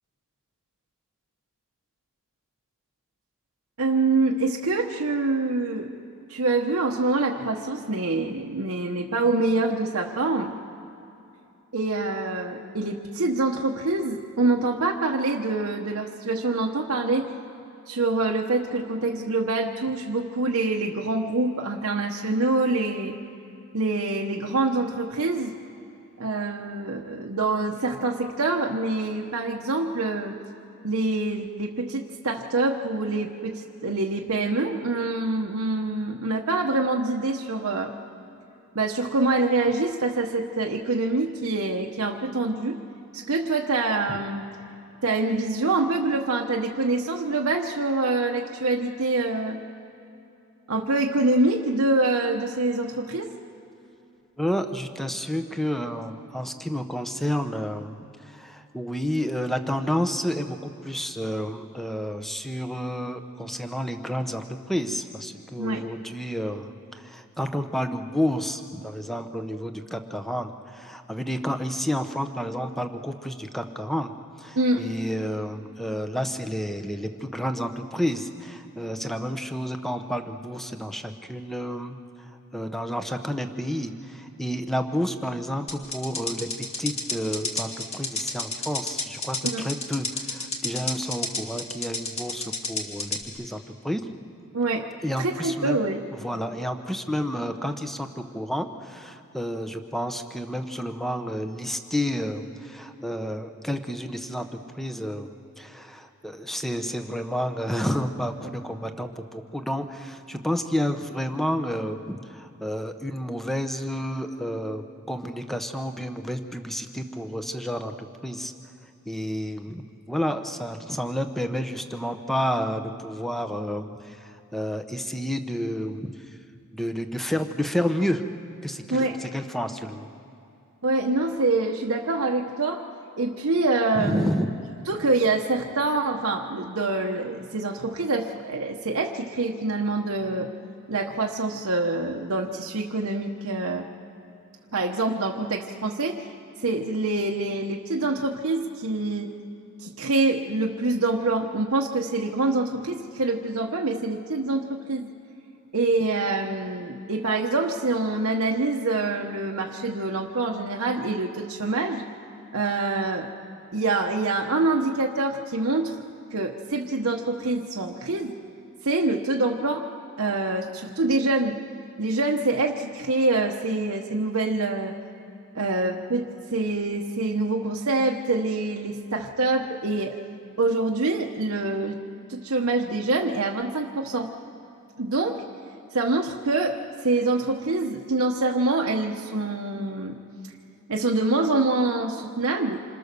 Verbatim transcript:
Hem, est-ce que tu tu as vu en ce moment la croissance n'est n'est n'est pas au meilleur de sa forme et heu et les petites entreprises, on n'entend pas parler de de leur situation. On entend parler sur, heu, le fait que le contexte global touche beaucoup les les grands groupes internationaux, les les les grandes entreprises, heu, dans certains secteurs. Mais par exemple, heu, les les petites startups ou les petites les les P M E, on on on n'a pas vraiment d'idée sur, heu, bah, sur comment elles réagissent face à cette économie qui est qui est un peu tendue. Est-ce que toi, tu as, mmh, tu as une vision un peu glo enfin, tu as des connaissances globales sur, heu, l'actualité, heu, un peu économique de, heu, de ces entreprises? Heu, je t'assure que, heu, en ce qui me concerne, hem, oui, heu, la tendance est beaucoup plus, heu heu, sur, heu, concernant les grandes entreprises. Parce Ouais. qu'aujourd'hui, hem, quand on parle de bourse, par exemple au niveau du CAC quarante, ça veut dire quand ici en France, par exemple, on parle beaucoup plus du CAC quarante Mmh. et heu heu, là, c'est les les les plus grandes entreprises. Heu, c'est la même chose quand on parle de bourse dans chacune, hem, heu, dans dans chacun des pays et la bourse, par exemple, pour, heu, les petites, heu, entreprises ici en France, je crois que très Mmh. peu déjà elles sont au courant qu'il y a une bourse pour, heu, les petites entreprises Ouais, et en très, très plus même peu, ouais. voilà et en plus même, heu, quand ils sont au courant, heu, je pense que même seulement, heu, lister, heu heu, quelques-unes de ces entreprises, heu heu, c'est c'est vraiment, heu, un parcours de combattant pour beaucoup. Donc je pense qu'il y a vraiment, heu heu, une mauvaise, heu, communication ou bien une mauvaise publicité pour, heu, ce genre d'entreprise et mmh, voilà, ça ça ne leur permet justement pas de pouvoir, heu heu, essayer de de de de faire de faire mieux que ce qu'ils ce Ouais. qu'elles font actuellement. Ouais, non, c'est je suis d'accord avec toi et puis, hem, surtout qu'il y a certains enfin, dans le ces entreprises, elles f elles c'est elles qui créent finalement de la croissance, heu, dans le tissu économique, heu, par exemple, dans le contexte français, c'est les les les petites entreprises qui qui créent le plus d'emplois. On pense que c'est les grandes entreprises qui créent le plus d'emplois, mais c'est les petites entreprises et hem et par exemple, si on analyse, heu, le marché de l'emploi en général et le taux de chômage, heu, il y a il y a un indicateur qui montre que ces petites entreprises sont en crise, c'est le taux d'emploi, heu, surtout des jeunes. Les jeunes, c'est elles qui créent, heu, ces ces nouvelles, heu heu, pet ces ces nouveaux concepts, les les startups et aujourd'hui, le taux de chômage des jeunes est à vingt-cinq pour cent. Donc ça montre que ces entreprises, financièrement, elles sont elles sont de moins en moins soutenables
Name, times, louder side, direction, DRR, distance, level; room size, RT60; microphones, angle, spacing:
voice 1, 3.8-5.9 6.3-10.5 11.7-17.3 17.9-23.2 23.7-25.5 26.2-30.4 30.8-37.9 38.7-42.8 43.1-44.5 45.0-49.6 50.7-53.3 65.6-65.8 74.5-74.9 89.4-89.6 94.5-94.9 95.2-96.0 128.9-129.2 130.8-132.8 133.2-134.3 134.9-140.5 140.9-143.9 144.7-146.2 146.6-149.3 149.8-155.1 155.7-162.0 162.5-163.3 163.7-166.0 166.3-168.3 168.8-169.9 170.2-171.6 172.0-174.9 175.5-180.2 180.6-182.0 182.3-184.3 185.0-185.4 185.9-186.8 187.0-190.2 190.9-192.8, right 2 dB, 80° right, 1 dB, 1.2 m, -25 dB
voice 2, 54.4-57.9 58.2-74.1 74.4-94.1 95.0-95.8 96.1-104.5 104.7-118.5 119.1-126.1 126.7-128.2 128.6-130.1 133.9-134.5, equal, ahead, 7 dB, 1.0 m, -30 dB
sound 1, 85.7-93.2, left 2 dB, 30° left, 2.2 m, -31 dB
27.0 x 27.0 x 6.8 m, 2.7 s
head